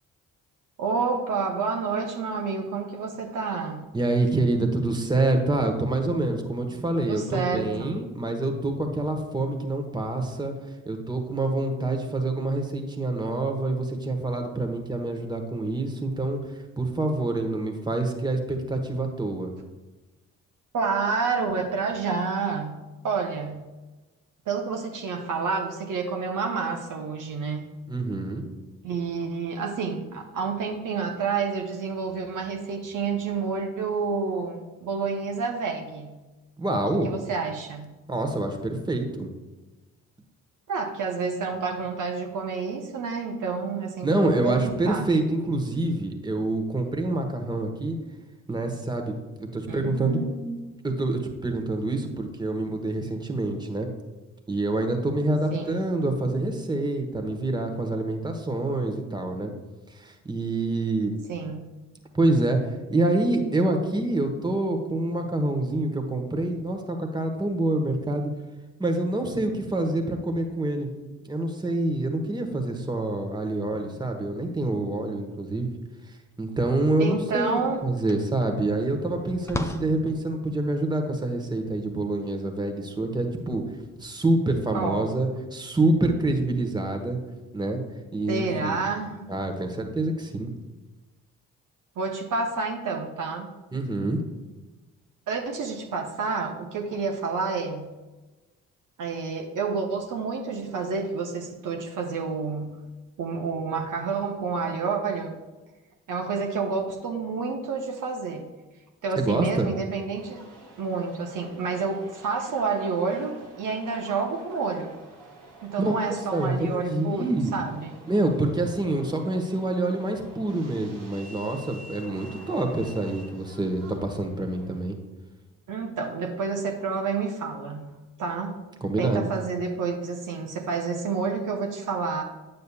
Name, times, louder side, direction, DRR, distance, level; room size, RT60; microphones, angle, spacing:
voice 1, 0.8-3.8 6.9-8.0 20.7-23.6 24.5-27.7 28.8-36.1 37.0-37.9 40.7-45.1 49.7-50.6 55.5-55.8 61.3-61.7 77.0-77.8 84.7-85.1 88.3-89.2 92.0-93.5 95.3-97.9 99.0-102.8 103.2-105.3 106.1-108.5 109.0-110.4 110.8-114.9 115.6-118.0 125.7-127.9 128.2-128.6 129.0-132.2, right 5 dB, 50° right, 1 dB, 1.0 m, -29 dB
voice 2, 3.9-10.5 10.8-16.4 16.8-19.5 27.9-28.4 36.6-37.1 38.1-39.3 44.0-48.0 48.5-49.1 49.4-50.2 50.8-53.9 54.5-59.5 59.9-61.1 62.1-68.3 68.8-70.9 71.2-75.7 76.1-83.6 84.0-87.2 87.5-87.8 88.1-88.8 89.3-90.5 93.7-94.2 109.1-109.7 115.8-117.5 118.1-125.0 128.8-129.3, right 2 dB, 10° right, 4 dB, 1.2 m, -26 dB
sound 1, 77.1-83.4, left 1 dB, 5° left, 0.6 m, -39 dB
Subway metro underground, 110.2-124.8, right 2 dB, 75° right, 1.6 m, -49 dB
9.4 x 6.6 x 2.3 m, 1.2 s
figure-of-eight pair, 40°, 39 cm